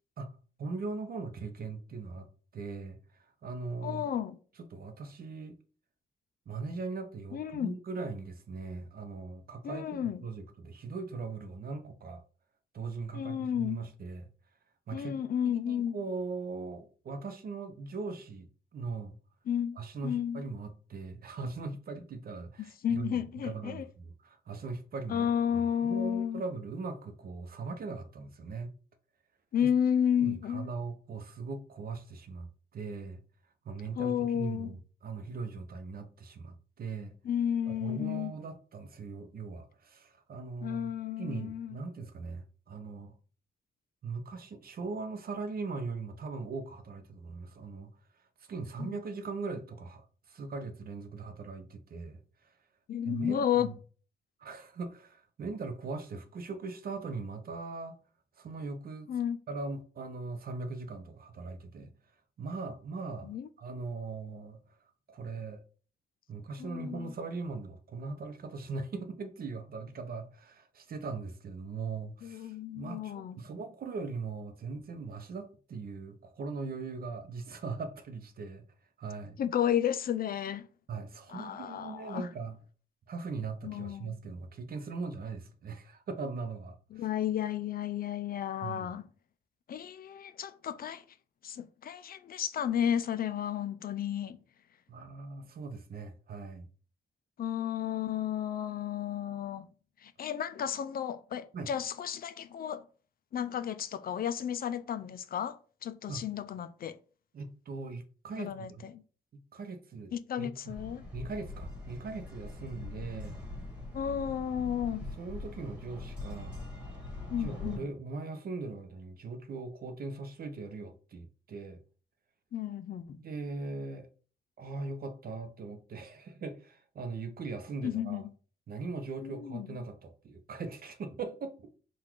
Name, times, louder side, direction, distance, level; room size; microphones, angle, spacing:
voice 1, 0.6-2.3 2.5-3.0 3.4-4.1 4.7-5.6 6.5-12.2 12.7-14.3 14.9-15.1 15.7-18.5 18.7-19.2 19.8-28.7 30.2-32.5 32.7-33.2 33.6-37.2 37.7-40.9 41.2-43.2 44.0-47.9 48.5-52.2 53.0-53.7 54.4-57.9 58.4-59.1 59.5-61.9 62.4-63.3 63.6-64.6 65.1-65.6 66.3-78.7 79.0-79.4 80.9-82.6 83.1-87.0 88.6-88.9 94.9-96.7 101.5-101.7 106.1-106.2 107.3-108.9 109.5-110.7 111.1-113.4 114.9-116.6 117.4-121.8 123.2-124.1 124.6-128.2 128.7-131.7, right 4 dB, 55° right, 0.7 m, -40 dB
voice 2, 3.8-4.4 7.3-7.8 9.6-10.2 13.1-13.8 14.9-16.0 19.5-19.8 20.0-20.4 22.6-23.9 25.1-26.4 29.5-30.7 34.0-34.7 37.2-38.3 40.6-41.8 48.8-48.9 52.9-53.7 59.1-59.4 63.2-63.5 66.6-67.1 72.2-73.4 79.4-80.7 81.3-82.3 83.6-84.2 86.9-89.1 89.7-91.0 91.4-94.4 97.4-99.7 100.0-102.8 103.3-107.0 108.4-108.9 110.1-111.0 113.9-115.0 117.3-117.9 122.5-123.2 127.8-128.3 129.2-129.8, left 9 dB, 55° left, 0.4 m, -32 dB
sound 1, 110.7-117.8, left 2 dB, 5° right, 1.4 m, -42 dB
3.9 x 2.4 x 4.5 m
cardioid pair, 100°, 19 cm